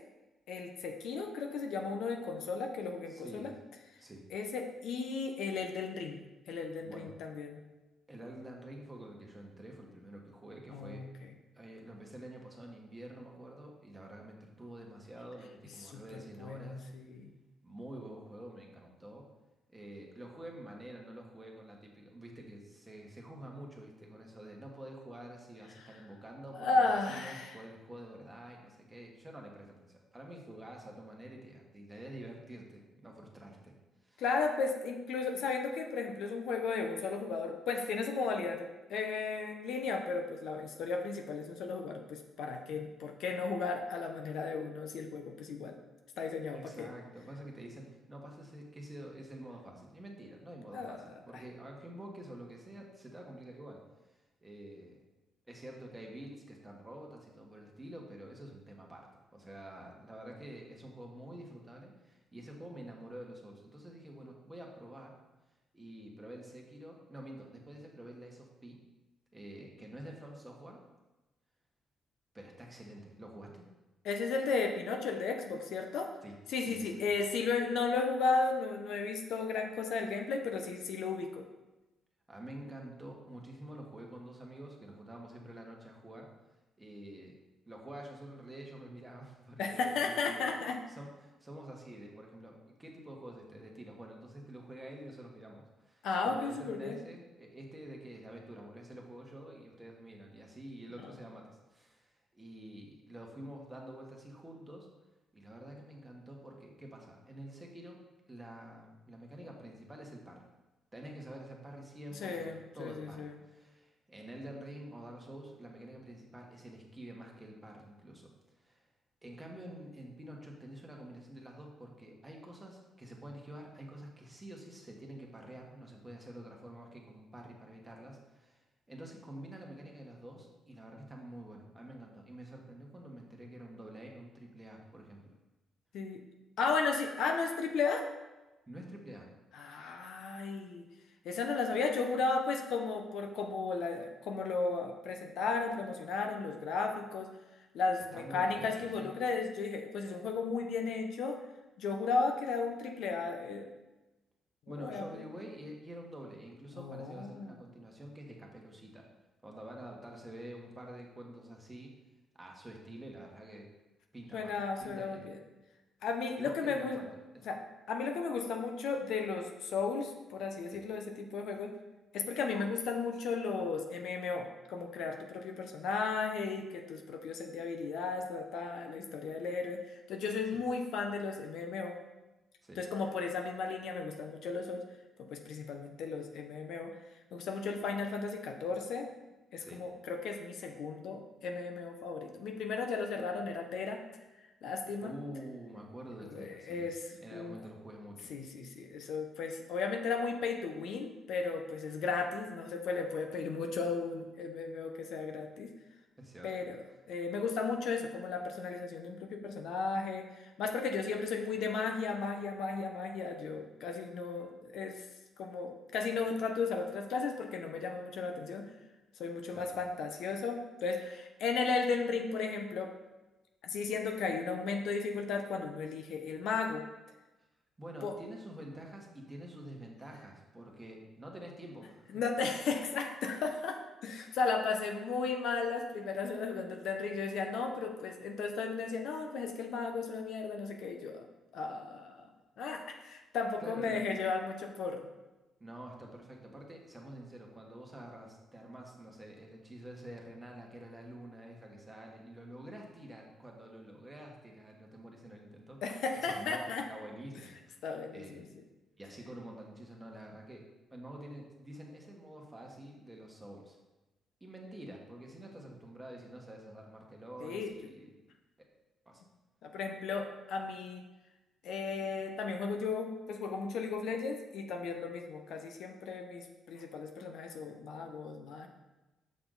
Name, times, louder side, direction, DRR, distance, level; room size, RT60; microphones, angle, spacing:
voice 1, 0.5-3.5 4.3-6.2 6.5-7.6 10.7-11.3 15.9-16.0 16.4-17.3 25.8-25.9 26.6-27.5 34.2-45.7 46.2-46.9 50.7-51.0 51.3-51.4 74.0-76.1 76.5-81.4 89.6-90.8 96.0-97.0 101.0-101.1 112.1-113.4 135.9-136.2 136.6-138.0 139.5-140.8 141.2-147.3 147.7-151.4 151.8-153.7 154.7-155.2 156.7-157.5 164.3-165.4 166.0-167.0 167.5-167.6 167.9-171.8 172.1-182.0 182.8-184.8 185.2-187.0 187.3-189.1 189.5-194.0 194.6-195.1 196.2-197.0 197.3-197.5 198.3-205.7 206.4-206.8 207.1-215.1 215.4-218.7 219.2-222.9 223.6-226.8 228.0-228.1 232.1-241.3 241.5-242.3 242.6-245.1 255.8-256.8 257.8-258.5 267.4-267.7 269.6-271.0 271.6-278.7, left 4 dB, 75° left, 4 dB, 0.8 m, -35 dB
voice 2, 3.1-3.6 4.0-4.2 6.8-7.2 8.1-11.1 11.5-16.9 17.6-19.2 19.7-33.7 34.0-34.2 46.5-53.8 54.1-55.0 55.5-59.1 59.3-65.2 65.7-68.8 69.3-70.8 72.3-73.7 76.2-76.3 76.6-77.2 82.3-86.3 86.8-87.4 87.7-104.9 105.3-108.0 108.3-110.5 110.9-118.3 118.6-118.9 119.2-128.6 128.9-135.3 138.7-139.3 148.1-148.7 149.0-149.1 154.7-159.1 159.4-161.9 162.4-163.7 164.1-165.3 166.3-167.5 170.7-170.9 182.6-182.8 189.6-189.8 195.0-196.9 197.2-198.3 206.2-206.6 219.5-219.8 227.8-232.2 243.6-244.1 245.6-255.8 256.1-257.8 258.1-258.5 259.0-260.6 260.9-263.8 264.4-268.2 269.0-269.2, right 1 dB, 15° right, 0 dB, 1.5 m, -48 dB
6.4 x 5.8 x 4.0 m, 1.1 s
cardioid pair, 90°, 0 cm